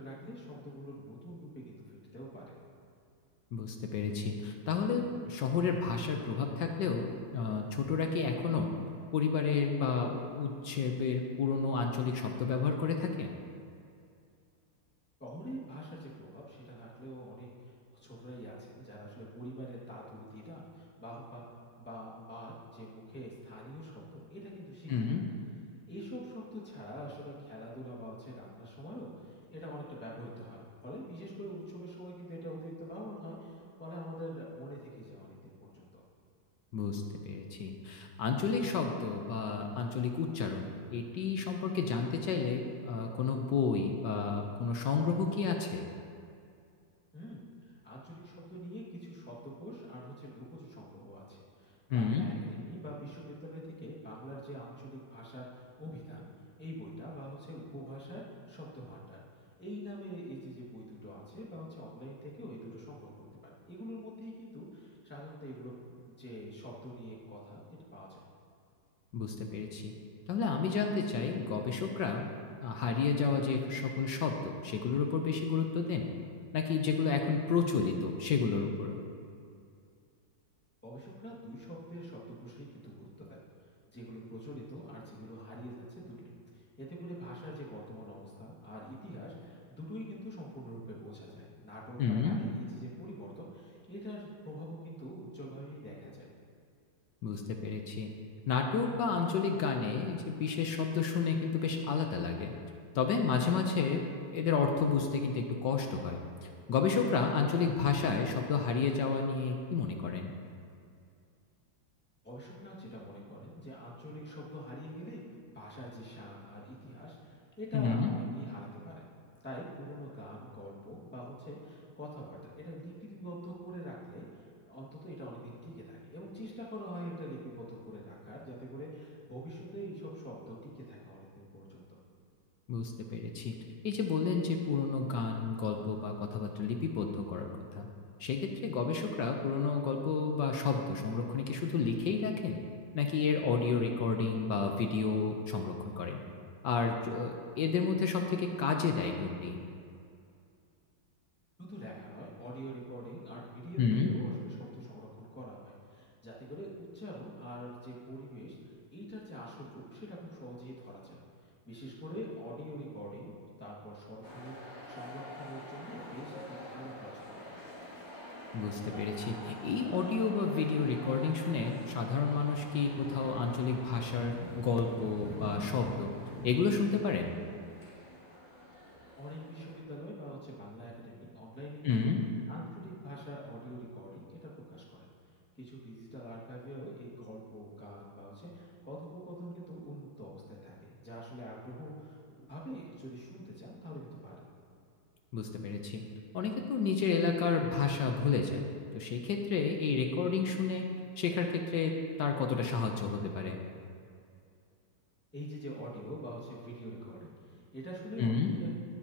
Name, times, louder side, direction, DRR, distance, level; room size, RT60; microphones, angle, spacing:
voice 1, 0.0-2.6 15.2-21.5 21.8-25.2 25.9-36.0 47.1-56.3 56.6-68.3 80.8-96.3 112.2-115.2 115.5-119.0 119.4-132.0 151.6-167.6 179.2-182.1 182.5-185.1 185.5-194.5 205.3-208.7, equal, 5° left, -6 dB, 1.6 m, -45 dB
voice 2, 3.5-8.7 9.1-13.3 24.9-25.2 36.7-45.8 51.9-52.3 69.1-69.9 70.3-72.3 72.6-76.1 76.5-79.0 92.0-92.4 97.2-98.1 98.5-102.5 102.9-104.0 104.3-110.3 117.7-118.2 132.7-133.5 133.8-137.9 138.2-142.6 142.9-146.2 146.6-149.6 153.8-154.1 168.5-176.1 176.4-177.3 181.8-182.2 195.3-196.0 196.3-198.6 198.9-200.8 201.2-203.6 208.2-208.5, left 5 dB, 75° left, 3 dB, 1.3 m, -31 dB
Huge university indoor hallway ambience, 164.2-179.8, left 1 dB, 25° left, 2.3 m, -46 dB
12.0 x 11.5 x 2.8 m, 2.4 s
omnidirectional pair, 2.0 m